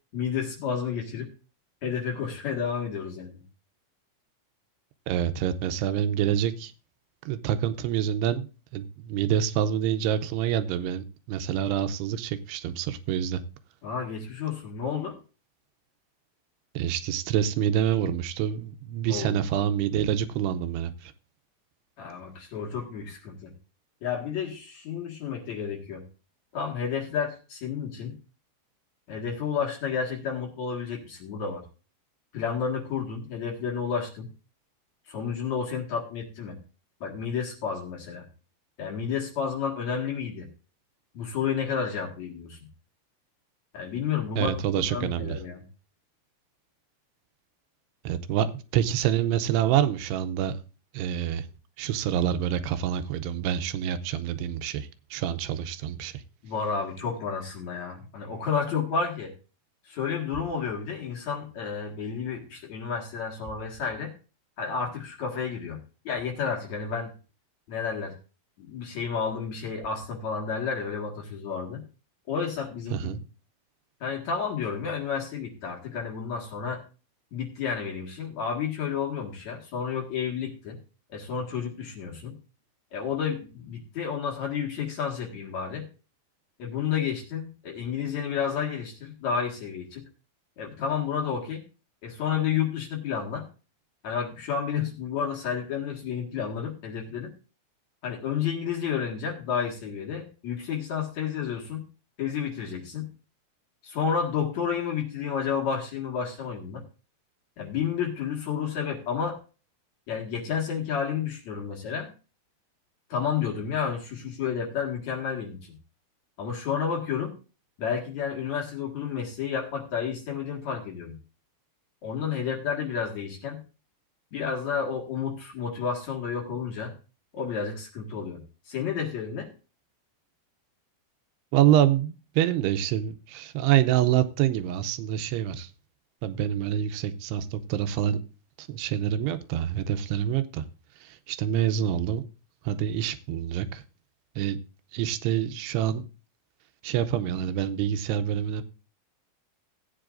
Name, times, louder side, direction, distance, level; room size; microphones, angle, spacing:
voice 1, 0.1-1.3 1.8-3.4 13.8-15.2 19.1-19.4 22.0-23.5 24.0-26.0 26.5-28.1 29.1-31.6 32.3-34.3 35.1-36.6 37.0-38.2 38.8-40.5 41.1-42.6 43.7-45.6 56.4-59.3 59.8-64.1 64.6-65.8 66.0-67.1 67.7-68.1 68.6-71.8 72.3-73.2 74.0-76.8 77.3-80.8 81.1-82.3 82.9-85.9 86.6-90.1 90.6-91.6 92.0-93.4 94.0-97.3 98.0-101.8 102.2-103.1 103.8-106.8 107.6-109.4 110.1-112.1 113.1-115.8 116.4-117.3 117.8-121.2 122.0-123.6 124.3-126.9 127.3-129.5, left 7 dB, 55° left, 2.6 m, -31 dB
voice 2, 5.1-6.7 7.3-8.5 8.7-13.4 16.8-21.1 44.4-45.4 48.0-50.6 50.9-51.5 51.8-56.2 72.9-73.2 131.5-135.7 136.2-138.2 138.6-140.6 141.0-142.3 142.7-143.8 144.4-144.6 144.9-146.1 146.8-148.6, right 10 dB, 85° right, 2.8 m, -26 dB
17.0 x 8.8 x 2.6 m
omnidirectional pair, 4.6 m